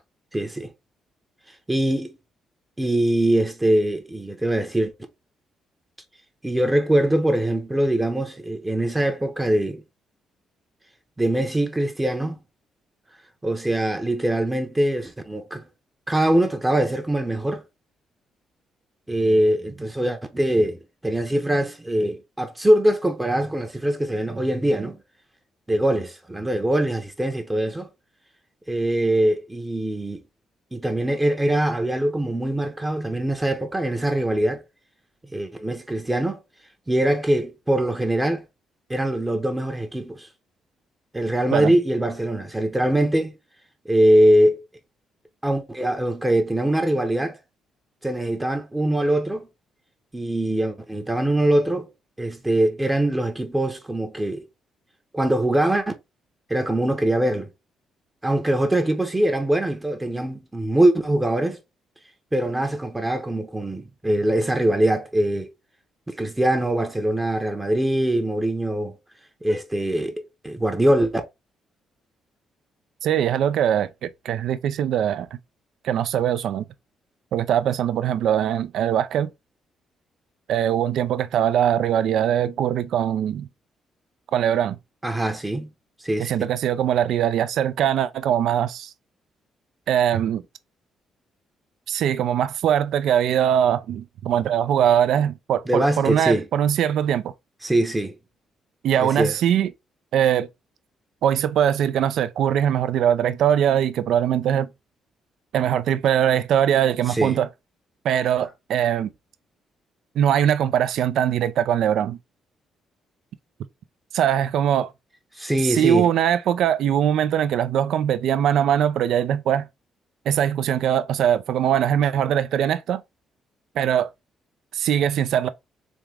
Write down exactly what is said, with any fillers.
Sí, sí. Y, y este, y qué te iba a decir, y yo recuerdo, por ejemplo, digamos, e- en esa época de, de Messi y Cristiano, o sea, literalmente, o sea, como ca- cada uno trataba de ser como el mejor, eh, entonces obviamente tenían cifras eh, absurdas comparadas con las cifras que se ven hoy en día, ¿no? De goles, hablando de goles, asistencia y todo eso. eh, y, y también e- era, había algo como muy marcado también en esa época, en esa rivalidad, eh, Messi Cristiano, y era que por lo general eran los, los dos mejores equipos, el Real Claro. Madrid y el Barcelona. O sea, literalmente, eh, aunque, aunque tenían una rivalidad, se necesitaban uno al otro, y aunque necesitaban uno al otro, este, eran los equipos como que cuando jugaban, era como uno quería verlo. Aunque los otros equipos sí eran buenos y todo, tenían muy buenos jugadores, pero nada se comparaba como con eh, la- esa rivalidad. eh, Cristiano, Barcelona, Real Madrid, Mourinho, este, eh, Guardiola. Sí, es algo que, que, que es difícil de, que no se ve usualmente. Porque estaba pensando, por ejemplo, en el básquet. Eh, hubo un tiempo que estaba la rivalidad de Curry con, con LeBron, Ajá, sí, sí, que siento que ha sí. sido como la rivalidad cercana, como más, em, sí, como más fuerte que ha habido como entre dos jugadores por, De por, por, básquet, una, sí, por un cierto tiempo. sí, sí, Y es aún cierto. así, eh, hoy se puede decir que, no sé, Curry es el mejor tirador de la historia y que probablemente es el, el mejor triple de la historia y el que más Sí, puntos, pero em, no hay una comparación tan directa con LeBron. ¿Sabes? Es como, sí, sí hubo sí, una época y hubo un momento en el que los dos competían mano a mano, pero ya después esa discusión quedó, o sea, fue como, bueno, es el mejor de la historia en esto, pero sigue sin serlo.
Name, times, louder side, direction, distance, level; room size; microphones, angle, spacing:
voice 1, 0.3-0.7 1.7-2.2 2.8-4.9 6.4-9.8 11.2-12.4 13.4-15.6 16.1-17.6 19.1-25.0 25.7-27.9 28.7-30.2 30.7-34.6 35.3-36.4 36.9-38.4 38.9-40.3 41.1-43.3 43.9-44.6 45.4-47.4 48.0-49.5 50.1-51.9 52.2-54.5 55.1-55.9 56.5-57.5 58.2-61.6 62.3-65.5 66.1-69.0 69.4-71.1 85.0-85.7 86.0-86.3 95.7-96.4 97.6-98.1 99.0-99.4 107.1-107.4 115.4-116.1, right 1 dB, 10° right, 0.7 m, -22 dB
voice 2, 73.0-75.4 75.8-76.7 77.3-79.3 80.5-83.5 84.3-84.8 86.2-88.9 89.9-90.4 91.9-97.3 98.8-99.7 100.1-100.5 101.2-104.7 105.5-107.5 108.0-109.1 110.2-112.2 114.1-114.9 115.6-119.7 120.3-123.0 123.8-124.1 124.7-125.5, right 10 dB, 75° right, 0.4 m, -21 dB
3.6 x 3.5 x 3.3 m
cardioid pair, 90°, 0 cm